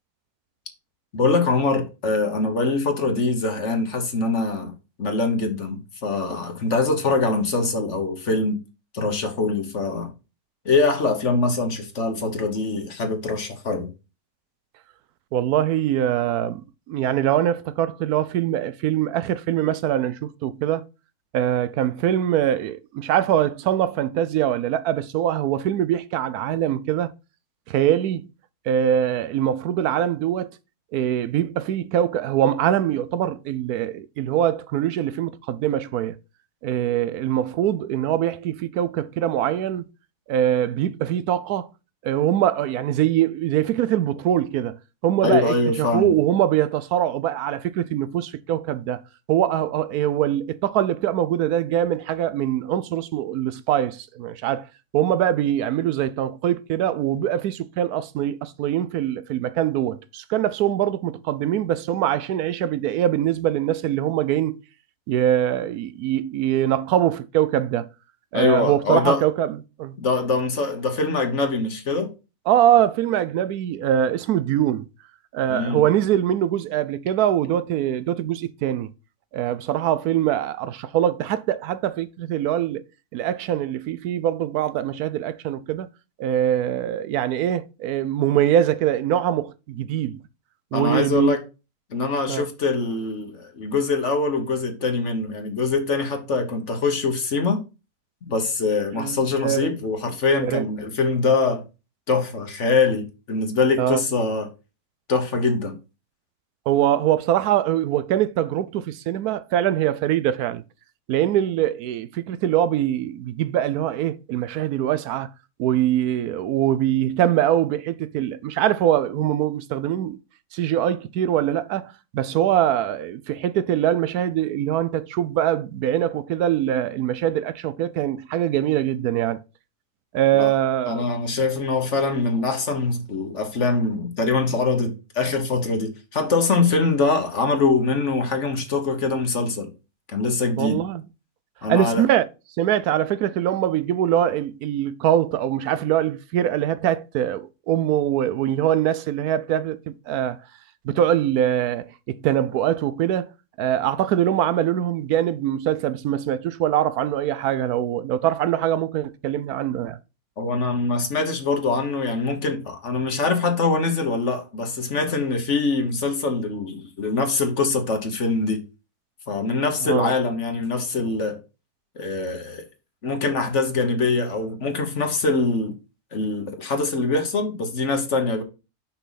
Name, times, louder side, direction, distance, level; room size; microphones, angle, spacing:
voice 1, 1.1-4.7 5.0-8.6 8.9-10.1 10.6-13.9 45.2-46.1 68.3-69.2 70.0-72.1 75.5-75.9 90.7-91.4 91.9-97.6 98.3-101.6 102.1-104.5 105.1-105.8 130.3-130.5 130.9-139.7 140.1-140.8 141.6-142.0 160.4-168.6 169.3-171.4 172.0-172.6 173.0-175.7 176.1-178.4, left 3 dB, 55° left, 1.6 m, -23 dB
voice 2, 15.3-20.8 21.3-27.1 27.7-28.3 28.7-30.5 30.9-36.1 36.6-39.8 40.3-41.7 42.0-44.8 45.0-49.0 49.3-54.7 54.9-64.6 65.1-67.9 68.3-69.9 72.5-74.9 75.3-78.9 79.3-82.8 83.1-85.9 86.2-90.2 90.7-91.4 92.3-92.4 99.0-99.7 100.4-100.6 103.8-104.0 106.7-110.6 111.1-115.3 115.6-120.2 120.5-129.4 130.1-131.0 140.6-141.0 141.7-142.3 142.6-150.4 150.8-153.3 153.6-160.0 169.8-170.1, right 11 dB, 85° right, 1.1 m, -23 dB
6.2 x 5.6 x 4.1 m
omnidirectional pair, 1.5 m